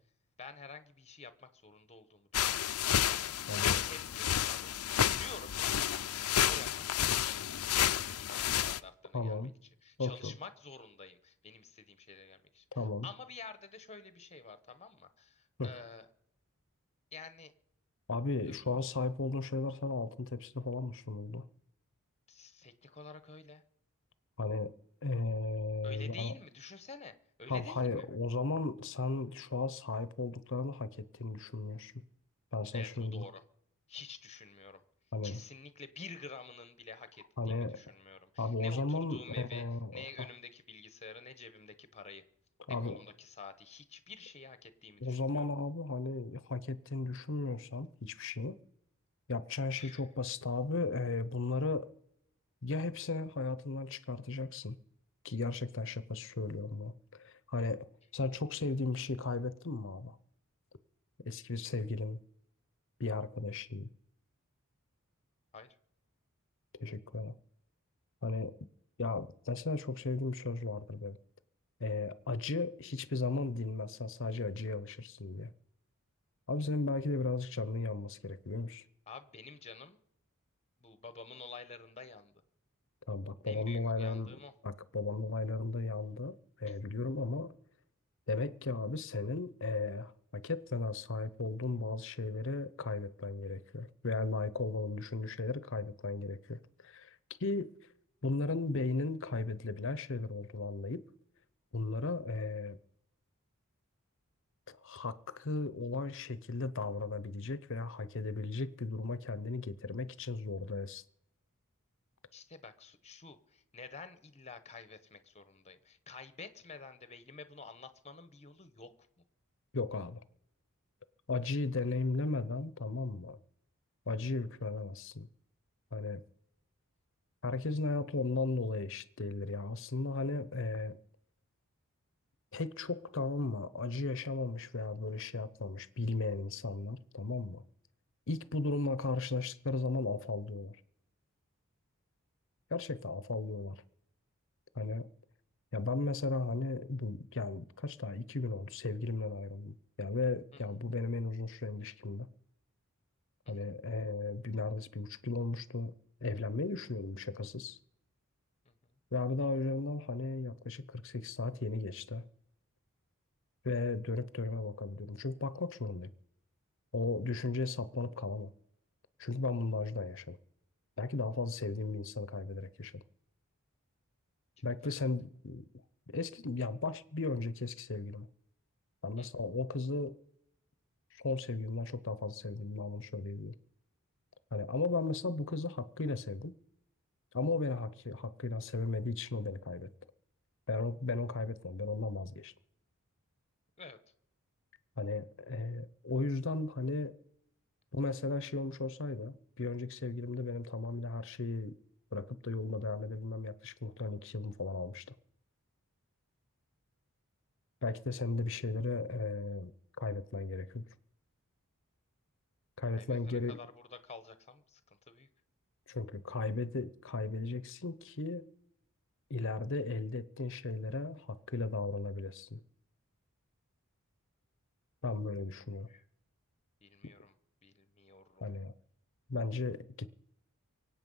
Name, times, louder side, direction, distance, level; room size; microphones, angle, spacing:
voice 1, 0.4-2.8 3.7-7.4 7.7-9.5 9.8-16.1 17.1-17.5 18.5-18.7 22.3-23.6 25.8-28.1 32.7-33.4 33.9-34.8 35.2-39.7 39.9-42.2 42.8-45.5 49.7-50.1 65.5-65.8 79.1-80.0 80.8-82.3 83.5-84.5 86.7-86.8 112.3-118.9 150.5-150.6 153.5-153.6 158.6-158.7 174.6-175.0 179.2-179.3 193.8-194.0 213.0-215.3 225.9-226.0 226.8-227.3 227.6-228.5, left 4 dB, 30° left, 1.1 m, -50 dB
sound 1, 2.3-8.8, left 10 dB, 85° left, 0.6 m, -31 dB
voice 2, 3.5-3.8 9.1-9.5 10.0-10.4 12.8-13.1 15.6-15.7 18.1-21.4 24.4-24.7 25.0-26.3 27.5-31.9 32.5-33.2 35.1-35.4 37.4-37.8 38.4-40.3 42.7-43.0 45.0-48.6 49.3-51.9 52.6-54.8 55.2-56.9 57.2-57.9 58.1-60.2 61.2-62.2 63.0-63.9 66.8-67.3 68.2-68.5 69.0-71.2 71.8-75.5 76.5-78.8 83.1-84.4 84.6-87.5 88.3-97.2 97.4-97.7 98.2-101.0 101.7-102.8 104.7-111.0 119.7-120.2 121.3-123.4 124.1-125.3 125.9-126.2 127.4-131.0 132.5-137.6 138.3-140.8 142.7-143.8 144.7-145.1 145.7-152.3 153.5-155.9 156.2-157.8 159.1-162.2 163.6-166.1 166.9-168.5 169.2-170.4 171.0-173.0 174.6-175.6 176.1-178.3 179.0-180.2 181.1-183.5 184.5-186.5 187.3-189.9 190.7-192.5 195.0-197.2 197.9-201.7 202.1-205.0 207.8-209.7 210.0-210.9 212.8-213.6 215.9-218.4 219.3-222.6 225.0-225.9 228.4-228.7 229.3-230.1, left 3 dB, 60° left, 0.8 m, -36 dB
24.0 x 8.5 x 5.5 m
head